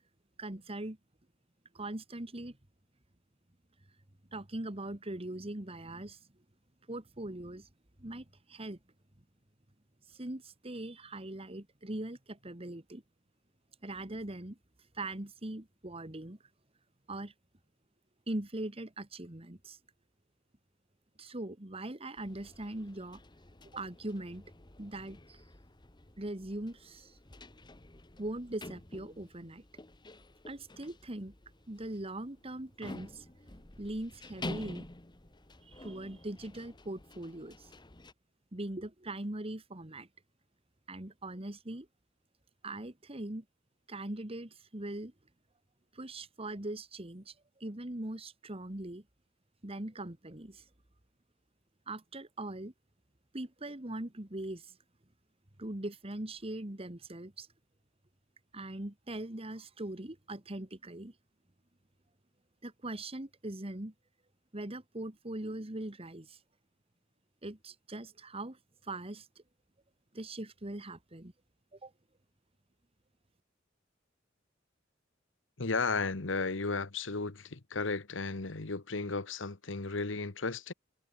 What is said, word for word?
consult constantly talking about reducing bias portfolios might help since they highlight real capability rather than fancy wording or inflated achievements. So, while I understand your argument that resumes won't disappear overnight, I still think the long term trends leans heavily toward digital portfolios being the primary format. And honestly, I think candidates will push for this change even more strongly than companies. After all, people want ways to differentiate themselves and tell their story authentically. The question isn't whether portfolios will rise, it's just how fast the shift will happen. Yeah, and uh, you're absolutely correct. And uh, you bring up something really interesting.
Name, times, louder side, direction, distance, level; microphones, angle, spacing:
voice 1, 0.4-1.0 1.7-2.6 4.3-6.2 6.9-7.7 8.0-8.8 10.1-13.0 13.8-14.6 15.0-16.4 17.1-17.3 18.3-19.8 21.2-23.2 23.7-24.5 24.8-25.4 26.2-27.1 28.2-29.6 30.5-31.3 31.7-33.3 33.8-34.9 35.7-37.7 38.5-40.1 40.9-41.9 42.6-43.4 43.9-45.1 45.9-47.3 47.6-49.0 49.6-50.6 51.9-52.7 53.3-54.7 55.6-57.5 58.5-61.1 62.6-63.9 64.5-66.4 67.4-69.3 70.1-71.3 71.8-71.9, right 1 dB, 30° right, 1.9 m, -41 dB
sound 1, 22.2-38.1, left 2 dB, 25° left, 1.4 m, -49 dB
voice 2, 75.6-80.7, left 4 dB, 80° left, 1.3 m, -34 dB
head